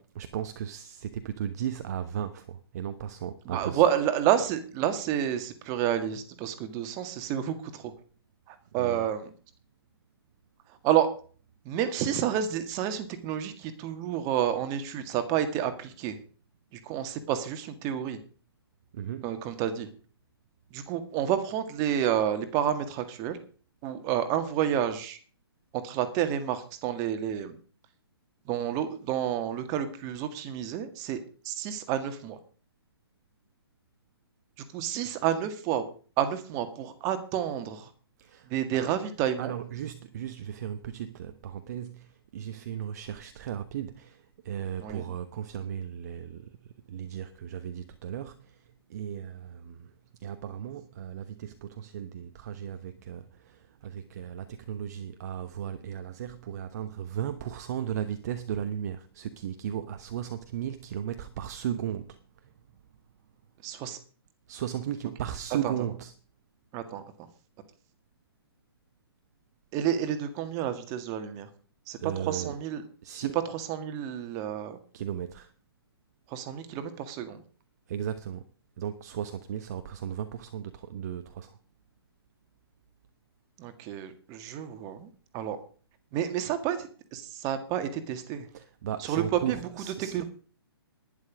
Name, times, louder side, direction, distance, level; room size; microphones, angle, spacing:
voice 1, 0.1-3.8 8.8-9.1 18.9-19.4 38.2-38.9 39.4-46.6 46.9-49.9 50.2-62.5 64.5-66.1 72.0-72.6 73.0-73.4 74.9-75.5 77.9-78.4 78.8-81.6 88.5-90.2, right 9 dB, 40° right, 1.0 m, -36 dB
voice 2, 3.5-7.9 8.5-9.3 10.8-11.1 11.7-16.2 16.9-18.2 19.2-19.9 20.7-23.4 23.8-25.2 25.7-27.6 28.5-31.2 31.5-32.4 34.7-35.8 36.2-37.9 38.5-39.5 44.8-45.1 63.6-64.0 65.6-65.7 66.7-67.0 69.7-71.5 71.9-72.8 73.2-73.3 73.5-74.8 76.3-77.4 83.6-85.1 85.3-85.6 86.1-88.5 89.1-89.6 90.1-90.2, right 10 dB, 25° right, 1.8 m, -29 dB
11.5 x 10.5 x 5.1 m
figure-of-eight pair, 130°, 13 cm